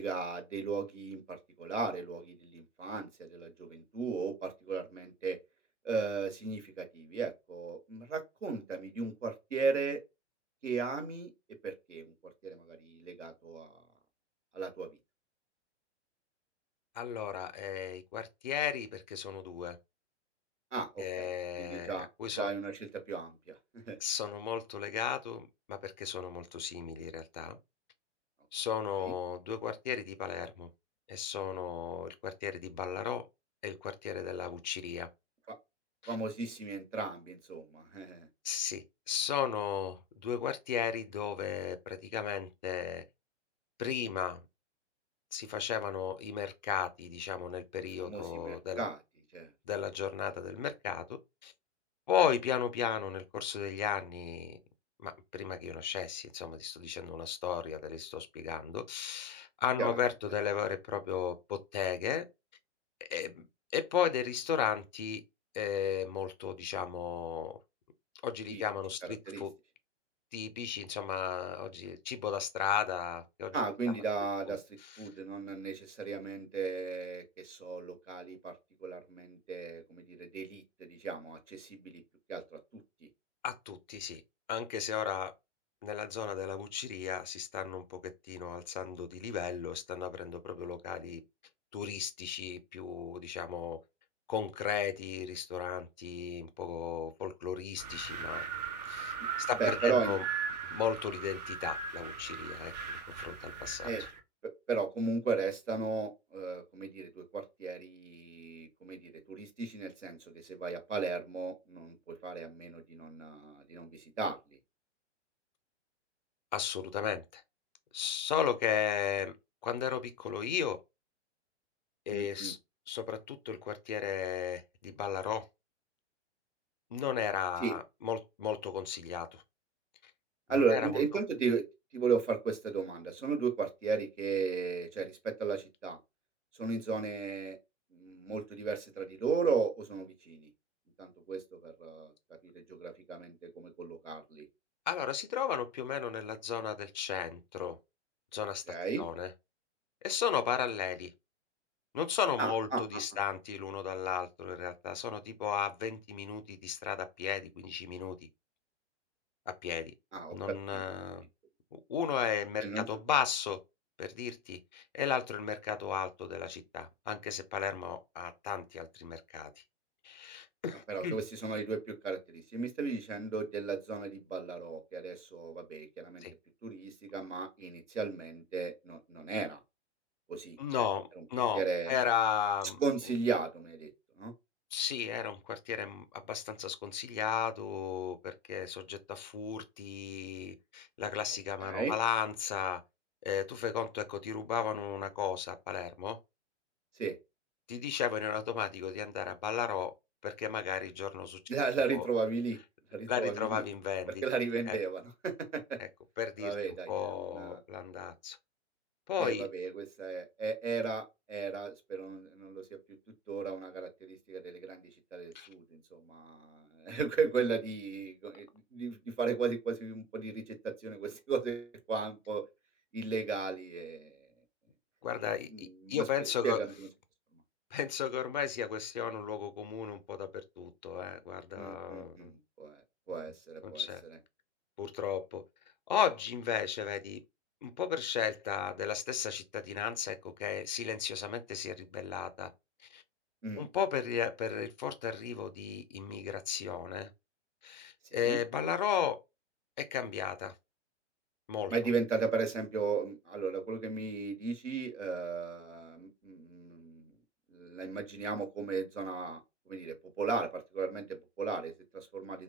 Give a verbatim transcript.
a dei luoghi in particolare, luoghi dell'infanzia, della gioventù o particolarmente, uhm, significativi. Ecco, mhmm, raccontami di un quartiere che ami e perché, un quartiere magari legato a alla tua vita. Allora, ehm, i quartieri perché sono due, Ah, okay, quindi ehm, a già cui già so hai una scelta più ampia. sono molto legato, ma perché sono molto simili in realtà. Okay, Sono due quartieri di Palermo e sono il quartiere di Ballarò e il quartiere della Vucciria. fa famosissimi entrambi insomma, eh. Sì, sono due quartieri dove praticamente prima si facevano i mercati, diciamo nel I famosi periodo del mercati, certo. della giornata del mercato, poi piano piano nel corso degli anni, ma prima che io nascessi, insomma ti sto dicendo una storia, te le sto spiegando, hanno aperto Chiaramente. delle vere e proprio botteghe, ehm, e poi dei ristoranti, ehm, molto diciamo oggi li chiamano Tipici, street food caratteristici. tipici, insomma oggi cibo da strada, che oggi Ah, si quindi chiama street da da food. street food, non necessariamente che so, locali particolarmente, come dire, d'élite diciamo, accessibili più che altro a tutti. A tutti sì, anche se ora nella zona della Vucciria si stanno un pochettino alzando di livello e stanno aprendo proprio locali turistici più, diciamo, concreti, ristoranti un po' folcloristici, ma sta Beh, però in perdendo molto l'identità la Vucciria, ecco, in confronto al passato. Eh, p però comunque restano, uhm, come dire, due quartieri, come dire, turistici, nel senso che se vai a Palermo non puoi fare a meno di non di non visitarli. Assolutamente. Solo che quando ero piccolo io e Mh-mh. s soprattutto il quartiere di Ballarò non Sì. era mol molto consigliato. Non Allora, era int molto intanto ti ti volevo far questa domanda: sono due quartieri che cioè rispetto alla città, sono in zone, mhmm, molto diverse tra di loro o sono vicini? Intanto questo per eh, capire geograficamente come collocarli. allora si trovano più o meno nella zona del centro, zona Okay. stazione, e sono paralleli. Non sono Ah, molto ah, ah, ah. distanti l'uno dall'altro in realtà, sono tipo a venti minuti di strada a piedi, quindici minuti a piedi. Ah, ho capito, ho Non capito. u uno è il E non mercato basso, per dirti, e l'altro è il mercato alto della città, anche se Palermo ha tanti altri mercati. Ah, però questi sono i due più caratteristici. E mi stavi dicendo della zona di Ballarò, che adesso vabbè, chiaramente è Sì. più turistica, ma inizialmente no non era così, cioè No, era un no, quartiere era mhmm, sconsigliato mi hai detto, no? sì, era un quartiere, mhmm, abbastanza sconsigliato perché soggetto a furti, la classica Okay, manovalanza. Ehm, tu fai conto, ecco, ti rubavano una cosa a Palermo, sì. ti dicevano in automatico di andare a Ballarò perché magari il giorno La la successivo ritrovavi lì, la la ritrovavi ritrovavi lì, in perché la vendita. Ecco, rivendevano. ecco, per dirti Vabbè un dai, è po' un l'andazzo. eh Poi vabbè, questa è è era era, spero non non lo sia più tuttora, una caratteristica delle grandi città del sud, insomma, que quella di co ehm, di di fare quasi quasi un po' di ricettazione, queste cose qua un po' illegali e guarda, i i mhmm, io ma spie penso che spiegami come si trasforma. penso che ormai sia questione un luogo comune un po' dappertutto, eh, Mh, mh, guarda, mh, mhmm, può e può essere, non può c'è essere. purtroppo. Oggi invece vedi, un po' per scelta della stessa cittadinanza, ecco, che silenziosamente si è ribellata, un Mh, po' per i per il forte arrivo di immigrazione, ehm, sì. Ballarò è cambiata Ma è molto. diventata per esempio mhmm, allora da quello che mi dici, ehm, mhmm, la immaginiamo come zona, come dire, popolare, particolarmente popolare, si è trasformata in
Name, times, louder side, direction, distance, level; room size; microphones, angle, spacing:
voice 1, 0.0-5.4 5.8-10.0 10.6-11.3 11.6-12.1 12.4-13.7 14.5-14.9 20.7-21.3 21.6-22.1 22.3-24.0 29.0-29.1 36.1-38.3 48.0-49.0 49.3-49.5 59.8-60.0 68.5-68.6 69.0-69.4 73.5-74.6 75.0-78.5 78.8-82.0 82.3-82.8 99.6-100.2 103.8-104.0 104.7-114.4 122.1-122.5 127.6-127.7 130.5-131.6 131.9-136.0 136.6-137.6 137.9-140.5 141.0-142.1 142.4-144.4 148.7-149.1 152.4-153.0 160.1-160.8 162.6-162.9 170.9-176.2 176.6-179.6 180.3-180.6 181.2-181.3 181.5-181.9 182.8-183.9 184.2-184.3 191.6-192.0 197.0-197.2 201.5-202.6 202.9-203.6 204.2-205.8 206.4-207.6 209.2-212.7 213.3-214.8 215.1-218.5 218.7-222.4 222.9-224.1 225.5-226.9 231.6-232.8 233.1-233.8 243.4-243.7 248.1-248.4 251.7-257.1 257.5-259.4 259.7-262.4, right 4 dB, 80° right, 0.9 m, -36 dB
voice 2, 17.0-19.8 21.0-22.5 24.0-27.6 28.5-30.7 31.1-33.2 33.6-35.1 36.0-36.2 38.4-43.0 43.8-44.4 45.3-48.8 49.7-51.5 52.1-54.6 55.0-62.2 63.1-63.4 63.7-65.2 65.5-67.5 68.2-69.5 70.3-73.6 74.5-74.6 74.8-74.9 83.4-84.2 84.5-85.3 85.8-91.2 91.7-93.8 94.3-98.5 98.8-99.1 99.5-100.2 100.6-104.1 116.5-117.4 117.9-119.3 119.6-120.8 122.1-122.6 122.9-125.4 126.9-129.4 130.5-131.0 144.9-147.8 148.3-148.6 149.0-149.3 150.0-151.1 151.9-158.2 159.5-159.9 160.3-161.2 161.7-163.6 164.0-169.5 170.0-171.2 176.2-176.3 180.6-181.6 181.9-182.8 184.7-192.8 193.3-196.2 197.7-199.9 200.2-201.4 201.9-202.1 203.1-204.2 204.7-204.8 205.8-205.9 206.2-206.5 206.9-208.4 209.1-209.5 215.3-215.5 225.0-226.6 227.7-232.3 233.6-234.0 234.8-235.4 235.9-237.2 237.6-242.5 242.9-243.0 243.6-247.1 247.6-249.2 249.8-250.5 251.5-251.7, left 8 dB, 40° left, 0.4 m, -35 dB
Wind, 97.8-104.2, right 6 dB, 35° right, 0.4 m, -38 dB
3.0 x 2.2 x 2.4 m
figure-of-eight pair, 115°, 36 cm